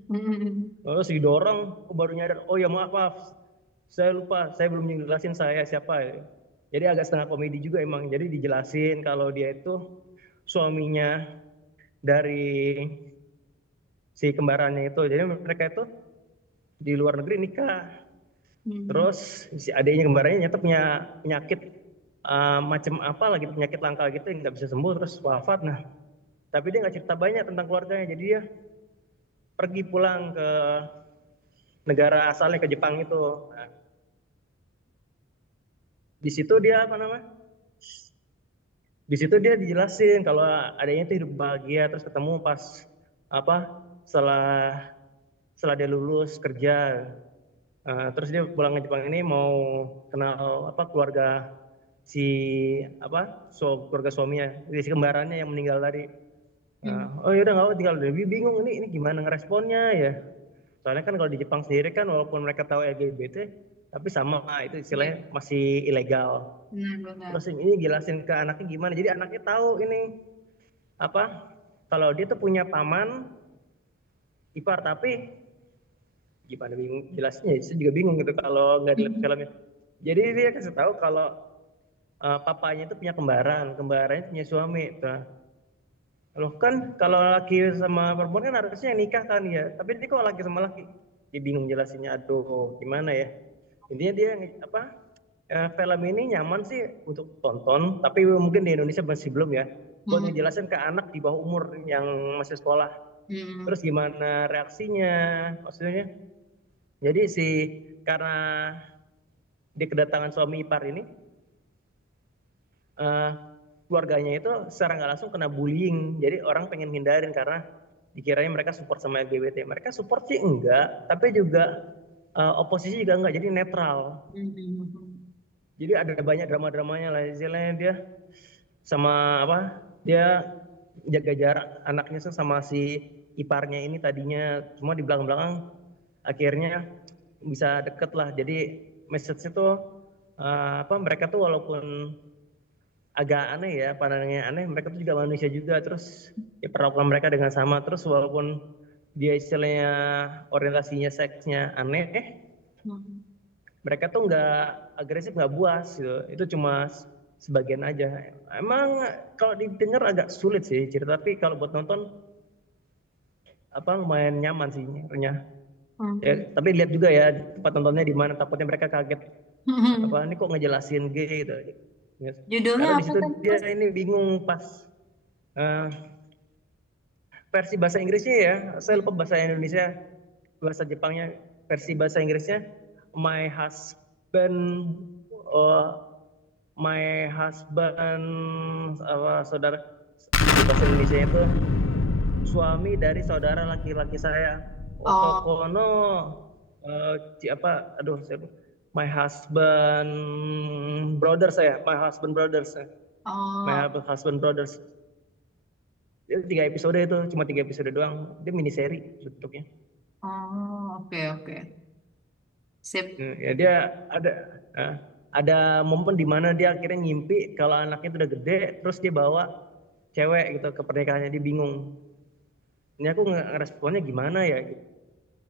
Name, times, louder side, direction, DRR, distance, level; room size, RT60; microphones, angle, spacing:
voice 1, 0.0-0.7 18.7-19.1 56.8-57.1 64.9-65.1 66.7-67.4 79.0-79.2 100.1-100.5 103.3-103.7 124.3-125.2 152.8-153.2 166.0-166.4 169.7-170.2 172.5-173.6 195.0-195.4 203.3-203.8 210.2-211.7 212.8-213.1, equal, ahead, 1 dB, 0.8 m, -28 dB
voice 2, 0.8-3.1 4.0-6.3 6.7-9.8 10.5-11.3 12.0-13.0 14.2-15.9 16.8-18.0 18.9-21.6 22.2-25.8 26.5-28.5 29.6-30.9 31.9-33.7 36.2-37.2 37.8-38.0 39.1-42.7 43.3-43.7 44.1-44.9 45.6-47.1 47.9-51.5 52.1-53.3 53.6-56.1 56.8-60.2 60.8-63.5 63.9-66.5 67.3-70.1 71.0-71.4 71.9-73.3 74.7-75.2 76.5-79.4 80.0-81.3 82.2-85.3 86.4-90.9 91.3-93.3 93.9-94.9 95.5-99.7 100.1-103.0 103.7-106.1 107.0-107.7 108.1-108.9 109.8-111.1 113.0-113.4 113.9-117.6 118.3-121.8 122.3-124.2 125.8-128.0 128.9-129.8 130.0-130.5 130.9-133.0 133.4-135.6 136.2-136.9 137.4-138.7 139.1-139.8 140.4-142.1 143.1-146.3 146.7-148.6 149.2-152.3 153.8-156.9 157.5-162.1 163.7-165.4 166.2-169.2 170.0-171.6 172.2-172.3 172.8-174.6 175.6-176.0 177.5-180.0 180.6-181.4 181.7-182.6 183.1-183.9 184.3-186.0 186.8-189.8 190.5-191.6 192.5-194.6 195.0-196.4 196.8-198.5 198.9-202.9 203.6-204.7 206.3-209.6 213.2-215.0 215.3-219.5 220.2-221.9 223.0-224.7, right 3 dB, 50° right, 15 dB, 1.0 m, -24 dB
Explosion, 190.3-195.8, left 3 dB, 90° left, 0.8 m, -24 dB
25.5 x 19.0 x 8.7 m, 1.1 s
head